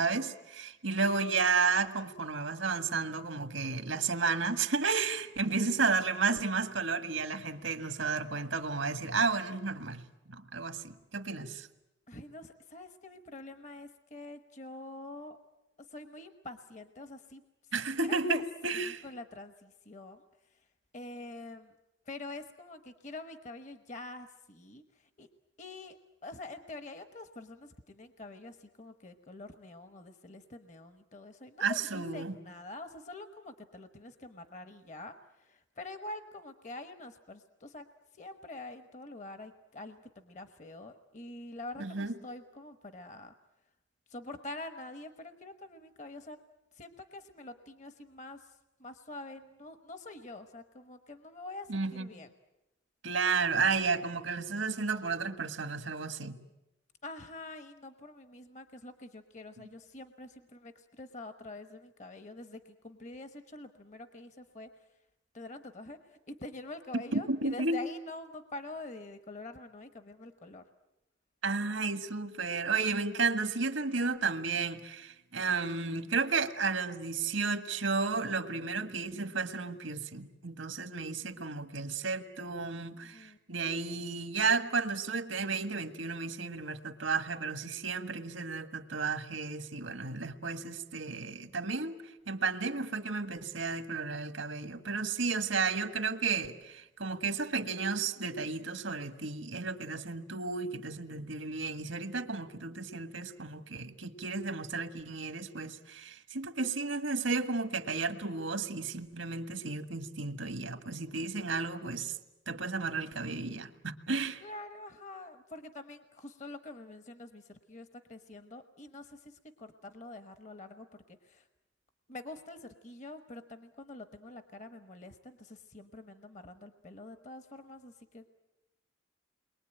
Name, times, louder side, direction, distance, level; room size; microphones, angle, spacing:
voice 1, 0.0-11.7 17.7-19.0 31.6-32.4 41.8-42.1 51.7-52.1 53.0-56.4 66.9-67.8 71.4-112.2 112.5-114.4, right 4 dB, 85° right, 1.7 m, -32 dB
voice 2, 5.5-5.8 12.1-15.4 15.8-17.7 18.0-18.4 18.8-20.7 20.9-21.7 22.0-25.3 25.6-26.0 26.2-37.8 38.1-43.3 44.1-46.4 46.7-52.3 57.0-64.8 65.3-70.6 83.1-83.4 114.4-121.5 122.1-128.3, left 2 dB, 40° left, 1.1 m, -46 dB
29.0 x 22.5 x 9.1 m
head